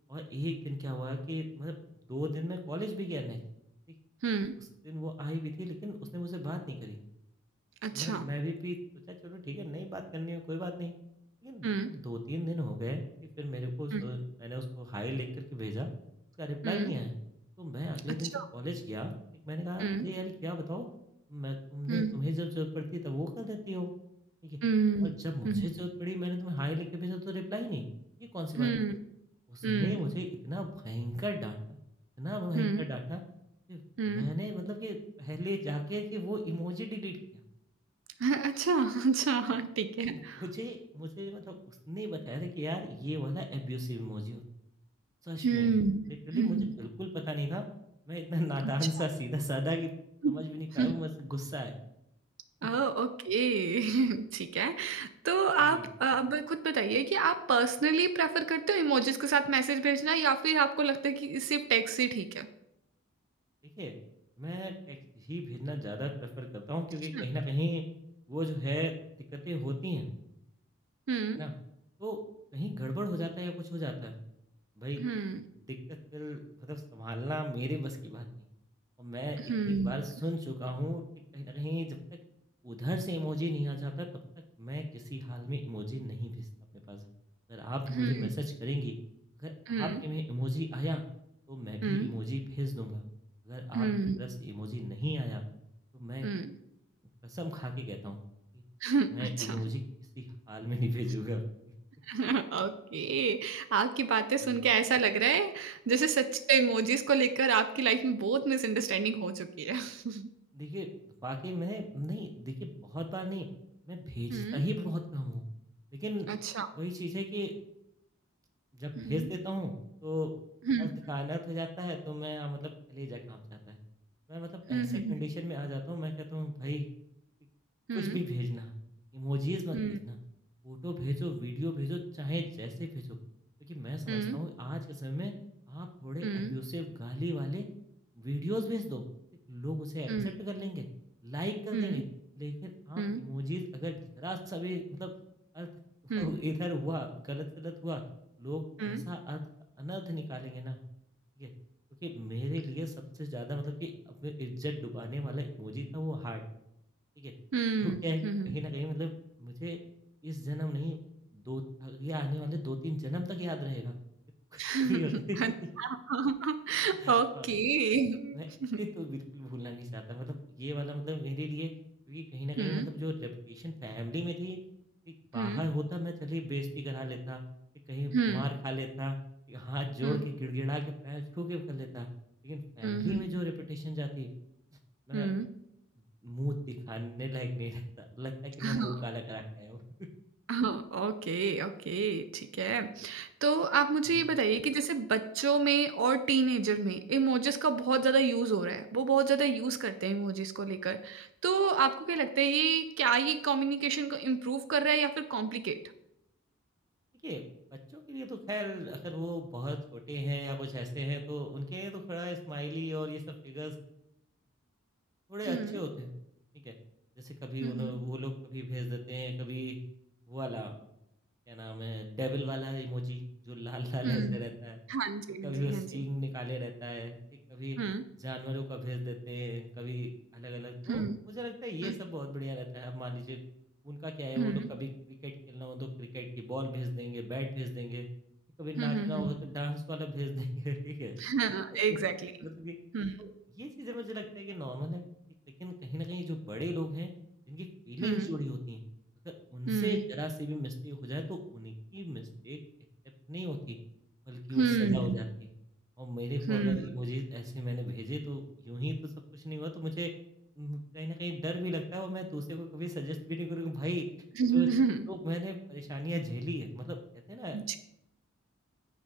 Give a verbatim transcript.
और एक दिन क्या हुआ कि मतलब दो दिन मैं कॉलेज भी गया नहीं, ठीक? हुँ। उस दिन वो आई भी थी लेकिन उसने मुझसे बात नहीं करी। मतलब अच्छा। मैं भी फिर सोचा चलो ठीक है, नहीं बात करनी है कोई बात नहीं। लेकिन हुँ, जब दो तीन दिन हो गए कि फिर मेरे को उस हुँ, मैंने उसको हाय लिख कर के भेजा, उसका रिप्लाई हुँ। नहीं आया। तो मैं अगले दिन जब अच्छा। कॉलेज गया, एक मैंने कहा, हुँ, "अरे यार क्या बताओ, मैं तुमने हुँ, तुम्हें जब ज़रूरत पड़ती है तब वो कर देती हो, ठीक है? और हुँ, जब मुझे हुँ, ज़रूरत पड़ी मैंने तुम्हें हाय लिख के भेजा तो रिप्लाई नहीं, ये कौन-सी बात हुई?" हुँ, उसने हुँ, मुझे इतना भयंकर डाँटा, इतना भयंकर हुँ, डाँटा कि हुँ। मैंने मतलब कि पहले जाके कि वो इमोजी डिलीट किया। अच्छा, अच्छा, हाँ, ठीक है। मुझे मुझे मतलब उसने बताया था कि यार ये वाला अब्यूसिव इमोजी होता है। सच में, हुँ, लिटरली मुझे हुँ। बिल्कुल पता नहीं था। मैं इतना नादान अच्छा। सा सीधा-साधा कि समझ भी नहीं पाया हूँ, बस गुस्सा है। ओह! ओके, ठीक है। तो आप जी। अ, अब खुद बताइए कि आप पर्सनली प्रेफ़र करते हो इमोजीज़ के साथ मैसेज भेजना या फिर आपको लगता है कि सिर्फ़ टेक्स्ट ही ठीक है? देखिए, मैं टेक्स्ट ही भेजना ज़्यादा प्रेफ़र करता हूँ क्योंकि हुँ, कहीं न कहीं वो जो है दिक्कतें होती हैं, हुँ, है ना? तो कहीं गड़बड़ हो जाता है या कुछ हो जाता है, भई हुँ, दिक्कत फिर मतलब सँभालना मेरे बस की बात नहीं। और मैं एक-एक हुँ, बार सुन चुका हूँ कि कहीं न कहीं जब तक उधर से इमोजी नहीं आ जाता तब तक मैं किसी हाल में इमोजी नहीं भेजता अपने पास। अगर आप मुझे हुँ, मैसेज करेंगी, अगर हुँ, आपके में इमोजी आया तो मैं भी हुँ, इमोजी भेज दूँगा। अगर आपकी हुँ, तरफ से इमोजी नहीं आया तो मैं हुँ। कसम खा के कहता हूँ कि मैं अच्छा। इमोजी किसी हाल में नहीं भेजूँगा। ओके, आपकी बातें सुन के ऐसा लग रहा है जैसे सच में इमोजीज़ को लेकर आपकी लाइफ़ में बहुत मिसअंडरस्टैंडिंग हो चुकी है। देखिए, वाक़ई में नहीं देखिए बहुत बार नहीं, मैं भेजता हुँ, ही बहुत कम हूँ। लेकिन अच्छा। वही चीज़ है कि जब भेज हुँ, देता हूँ, तो दर्द हुँ, का अनर्थ हो जाता है, तो मैं अ, मतलब कलेजा काँप जाता है। मैं मतलब हुँ, ऐसे हुँ, कंडीशन में आ जाता हूँ, मैं कहता हूँ भाई कुछ हुँ, भी भेजना, इमोजीज़ मत हुँ, भेजना, फ़ोटो भेजो, वीडियो भेजो, चाहे जैसे भेजो। क्योंकि मैं समझता हुँ, हूँ आज के समय में आप थोड़े हुँ, अब्यूसिव गाली वाले वीडियोज़ भेज दो, ठीक, लोग उसे हुँ, एक्सेप्ट कर लेंगे, लाइक कर हुँ, देंगे। लेकिन आप हुँ, इमोजीज़ अगर ज़रा-सा भी मतलब अर्थ हुँ, इधर हुआ, गलत-सलत हुआ, लोग हुँ, ऐसा अर्थ का अनर्थ निकालेंगे ना, ठीक है? क्योंकि मेरे लिए सबसे ज़्यादा मतलब कि अपनी इज़्ज़त डुबाने वाला इमोजी था वो हार्ट। ठीक है? वो हुँ, क्या है कि हुँ, कहीं न कहीं मतलब मुझे इस जन्म नहीं दो आगे आने वाले दो तीन जन्म तक याद रहेगा। कि कुछ भी हो जाए अच्छा। हाँ, ओके। मैं इसे तो बिल्कुल भूलना नहीं चाहता मतलब ये वाला मतलब मेरे लिए क्योंकि कहीं न कहीं हुँ, मतलब जो रेपुटेशन फैमिली में थी, एक हुँ, बाहर होता मैं चलिए बेइज़्ज़ती करा लेता, कि कहीं हुँ, मार खा लेता, कि हाथ जोड़ हुँ, के गिड़गिड़ा के पैर छू के कर लेता। लेकिन हुँ, फैमिली हुँ, में जो रेपुटेशन जाती, मैं हुँ। मुँह दिखाने लायक नहीं रहता। लगता है कि मैं मुँह काला करा के आया हूँ। हाँ, ओके, ओके, ठीक है। तो आप मुझे ये जी। बताइए कि जैसे बच्चों में और टीनेजर में इमोजीज़ का बहुत ज़्यादा यूज़ हो रहा है, वो बहुत ज़्यादा यूज़ करते हैं इमोजीज़ को लेकर। तो आपको क्या लगता है ये क्या ये कम्युनिकेशन को इम्प्रूव कर रहा है या फिर कॉम्प्लिकेट? देखिए, बच्चों के लिए तो ख़ैर अगर वो बहुत छोटे हैं या कुछ ऐसे हैं तो उनके लिए तो थोड़ा स्माइली और ये सब फ़िगर्स थोड़े अच्छे हुँ, होते हैं, ठीक है? जैसे कभी हुँ, उन्हों हुँ, वो लोग कभी भेज देते हैं, कभी वो वाला क्या नाम है डेविल वाला इमोजी जो लाल-लाल ऐसे हुँ। रहता है, हाँ फिर जी, हाँ कभी जी, वो हाँ जी। सींग निकाले रहता है, फिर कभी हुँ, जानवरों का भेज देते हैं, कभी अलग-अलग तो हुँ, मुझे लगता है ये हुँ, सब बहुत बढ़िया रहता है। अब मान लीजिए उनका क्या है वो लोग हुँ, कभी क्रिकेट खेलना हो तो क्रिकेट की बॉल भेज देंगे, बैट भेज देंगे, कभी हुँ, हुँ, नाचना हुँ। होगा तो डांस वाला भेज देंगे, ठीक है? हाँ, तो एग्ज़ैक्टली। मतलब कि हुँ, तो ये चीज़ें मुझे लगता है कि नॉर्मल है, ठीक, लेकिन कहीं न कहीं जो बड़े लोग हैं, जिनकी फीलिंग्स हुँ, जुड़ी होती हैं, अगर उनसे हुँ, ज़रा-सी भी मिस्टेक हो जाए तो उनकी मिस्टेक एक्सेप्ट नहीं होती, बल्कि वो सज़ा हो हुँ, जाती है। और मेरे को अगर हुँ, इमोजीज़ ऐसे मैंने भेजे तो यूँ ही तो सब कुछ नहीं हुआ तो मुझे उम, कहीं न कहीं डर भी लगता है और मैं दूसरे को कभी सजेस्ट भी नहीं करूँगा भाई जो जो मैंने परेशानियाँ झेली है मतलब कहते हैं ना जी।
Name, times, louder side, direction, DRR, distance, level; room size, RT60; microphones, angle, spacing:
voice 1, 0.1-1.7 2.1-3.4 4.8-7.0 7.9-8.8 9.1-10.9 11.4-15.9 16.4-17.1 17.6-19.1 19.5-20.9 21.3-23.9 24.4-24.6 25.0-27.9 28.2-28.7 29.5-31.8 32.2-33.2 33.7-37.4 40.0-44.4 45.2-45.7 46.1-47.7 48.1-49.9 50.3-51.8 55.6-55.9 63.8-64.0 64.4-67.9 68.3-68.9 69.3-70.1 71.3-71.5 72.0-72.2 72.5-74.2 74.8-75.0 75.6-78.5 79.0-79.4 79.7-81.0 81.3-82.0 82.6-84.1 84.6-86.5 86.9-87.1 87.5-89.0 89.4-91.0 91.5-93.0 93.4-93.9 94.2-95.4 95.9-96.3 97.2-98.2 98.5-98.6 99.1-99.8 100.2-101.4 104.4-104.6 110.5-113.5 113.9-115.4 115.9-116.3 116.7-117.5 118.7-119.7 120.0-120.3 120.8-123.8 124.3-126.9 127.9-128.7 129.1-130.2 130.6-133.2 133.6-135.3 135.7-137.6 138.2-139.0 139.5-140.9 141.2-142.0 142.4-145.1 145.5-145.7 146.0-148.0 148.4-149.4 149.8-150.8 151.4-151.5 152.0-156.4 157.2-157.3 157.8-159.1 159.4-159.8 160.2-161.0 161.3-163.9 164.5-165.4 167.0-167.5 168.3-168.5 168.8-171.7 172.1-174.6 175.1-177.4 177.9-179.2 179.5-182.1 182.4-184.3 185.1-185.3 186.2-189.8 194.1-194.2 207.2-207.4 207.7-213.7 215.3-216.1 216.6-216.7 217.2-219.8 220.3-220.7 221.5-224.8 225.4-227.2 227.5-227.8 228.2-233.4 233.8-238.1 238.6-241.8 242.4-242.8 243.2-245.0 245.6-247.1 247.5-248.8 249.5-252.6 253.3-253.8 254.3-255.5 256.0-260.1 260.6-264.1 264.5-264.7 265.1-267.0 267.3-267.6, equal, 15° right, 5 dB, 0.9 m, -37 dB
voice 2, 4.2-4.5 7.8-8.3 11.6-11.9 13.9-14.0 16.6-16.9 18.3-18.4 19.8-20.1 21.9-22.1 24.6-25.1 25.4-25.7 28.6-29.0 29.6-30.0 32.5-32.8 34.0-34.3 38.2-40.4 45.4-46.1 46.3-46.7 50.2-50.3 50.7-50.9 52.6-62.5 67.1-67.2 71.1-71.4 75.0-75.4 79.4-80.0 87.9-88.3 89.7-90.0 91.8-92.1 93.7-94.2 96.2-96.5 98.8-99.6 102.1-110.3 114.3-114.6 116.3-116.7 119.0-119.3 120.7-120.9 124.7-125.2 127.9-128.2 129.7-130.0 134.1-134.4 136.2-136.5 140.1-140.3 141.7-142.0 143.0-143.2 146.1-146.3 148.8-149.0 157.5-158.5 164.6-168.8 172.6-172.9 175.3-175.6 178.1-178.5 180.0-180.2 182.8-183.2 185.1-185.5 188.6-189.0 190.5-205.8 215.5-215.8 217.6-218.0 224.0-224.4 224.9-225.9 227.8-228.0 230.9-231.2 231.8-231.9 234.4-234.7 238.8-239.3 241.2-242.3 242.9-243.2 248.0-248.3 249.7-250.0 254.5-255.1 256.5-256.8 264.4-265.1 267.5-267.8, right 5 dB, 70° right, 11 dB, 0.5 m, -29 dB
9.2 x 5.2 x 4.9 m, 0.79 s
head